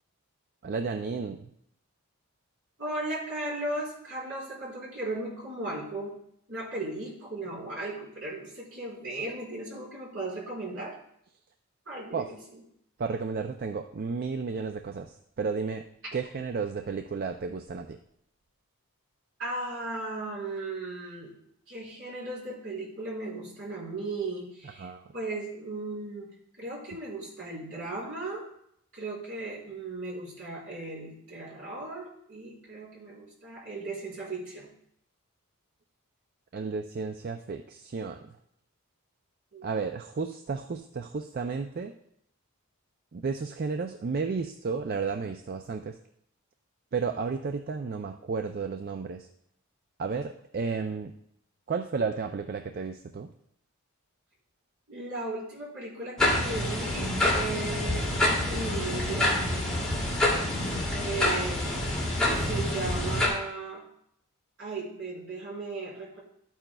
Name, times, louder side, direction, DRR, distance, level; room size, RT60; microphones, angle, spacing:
voice 1, 0.6-1.5 12.1-12.3 13.0-15.8 16.1-18.0 24.8-25.0 36.5-38.2 39.6-41.9 43.1-45.9 46.9-49.3 50.0-51.1 51.7-53.3, right 5 dB, 40° right, 6 dB, 0.4 m, -32 dB
voice 2, 2.8-6.1 6.5-11.0 11.9-12.6 19.4-21.3 21.7-26.3 26.6-28.4 28.9-34.7 39.5-39.8 54.9-59.4 60.9-61.8 62.2-63.8 64.6-66.2, right 2 dB, 65° right, -6 dB, 4.0 m, -36 dB
sound 1, 56.2-63.3, left 1 dB, 5° left, 2.5 m, -27 dB
12.0 x 8.8 x 2.3 m, 0.72 s
head